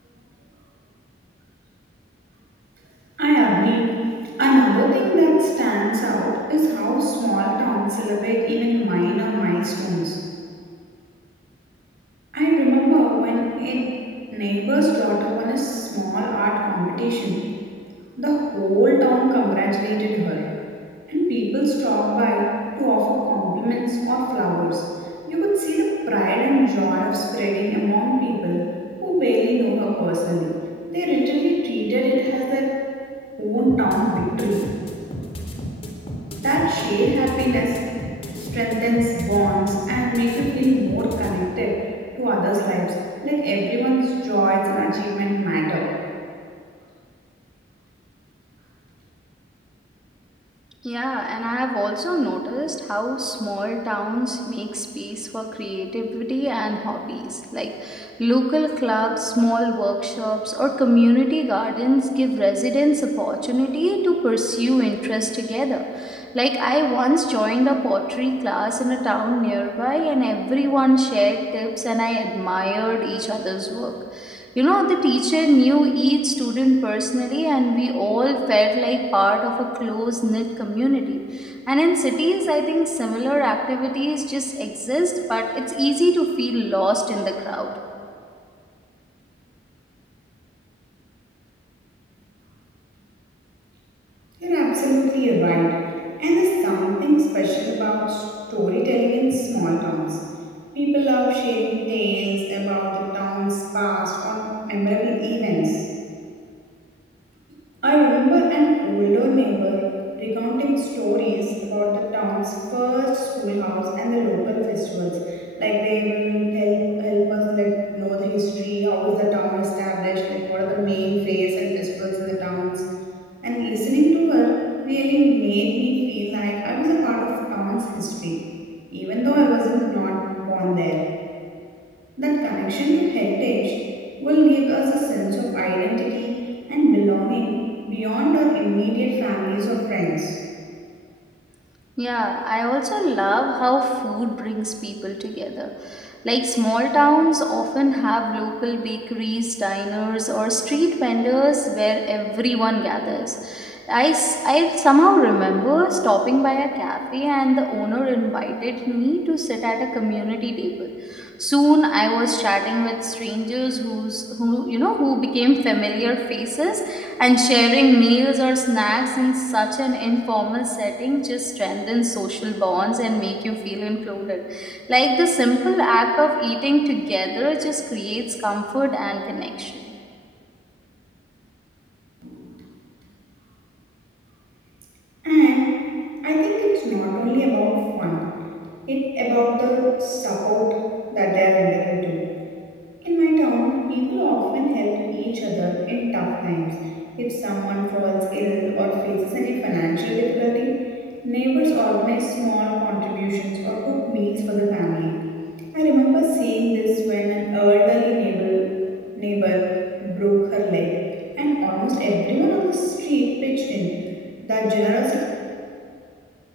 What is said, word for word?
I agree. Another thing that stands out is how small towns celebrate even minor milestones. I remember when a neighbor's daughter won a small art competition. The whole town congratulated her, and people stopped by to offer compliments or flowers. You could see the pride and joy of spreading among people who barely know her personally. They literally treated it as their own town victory. That shared happiness strengthens bonds and makes you feel more connected to others' lives. Like everyone's joys and achievement matter. Yeah, and I have also noticed how small towns make space for creativity and hobbies. Like local clubs, small workshops, or community gardens give residents opportunity to pursue interests together. Like I once joined a pottery class in a town nearby, and everyone shared tips, and I admired each other's work. You know, the teacher knew each student personally, and we all felt like part of a close knit community. And in cities, I think similar activities just exist, but it's easy to feel lost in the crowd. You're absolutely right. And there's something special about storytelling in small towns. People love sharing tales about the town's past or memorable events. I remember an older neighbor recounting stories about the town's first schoolhouse and the local festivals. Like they will help, help us like know the history, how is the town established, like what are the main fairs and festivals in the towns. And listening to her really made me feel like I was a part of town's history, even though I wasn't not born there. That connection to heritage will give us a sense of identity and belonging beyond our immediate families or friends. Yeah, I also love how food brings people together. Like small towns often have local bakeries, diners, or street vendors where everyone gathers. I, s- I somehow remember stopping by a cafe and the owner invited me to sit at a community table. Soon I was chatting with strangers who's, who you know who became familiar faces, and sharing meals or snacks in such an informal setting just strengthens social bonds and make you feel included. Like the simple act of eating together just creates comfort and connection. And I think it's not only about fun, it's about the support that they are rendering to. In my town, people often help each other in tough times. If someone falls ill or faces any financial difficulty, neighbors organize small contributions or cook meals for the family. I remember seeing this when an elderly neighbor, neighbor broke her leg, and almost everyone on the street pitched in. That generosity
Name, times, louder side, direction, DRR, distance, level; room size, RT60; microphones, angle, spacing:
voice 1, 3.2-4.0 4.4-10.2 12.3-14.0 14.3-17.4 18.1-20.5 21.1-24.8 25.2-28.7 29.0-30.5 30.9-32.8 33.4-34.7 36.4-37.8 38.4-41.9 42.2-45.9 94.4-95.9 96.2-100.2 100.8-105.8 107.8-122.8 123.4-124.6 124.8-128.4 128.9-131.0 132.2-133.8 134.2-140.4 182.2-182.4 185.2-185.8 186.2-188.3 188.9-190.8 191.1-192.3 193.0-196.8 197.2-200.8 201.2-205.2 205.7-208.7 209.2-209.7 210.0-211.0 211.4-213.9 214.4-215.2, right 1 dB, 60° right, -1 dB, 6.9 m, -21 dB
sound 1, 33.7-41.3, equal, 35° left, 4.3 m, -31 dB
voice 2, 50.8-79.5 79.8-87.7 142.0-179.8, equal, 5° right, 1 dB, 2.6 m, -21 dB
27.0 x 20.5 x 7.8 m, 2.2 s
head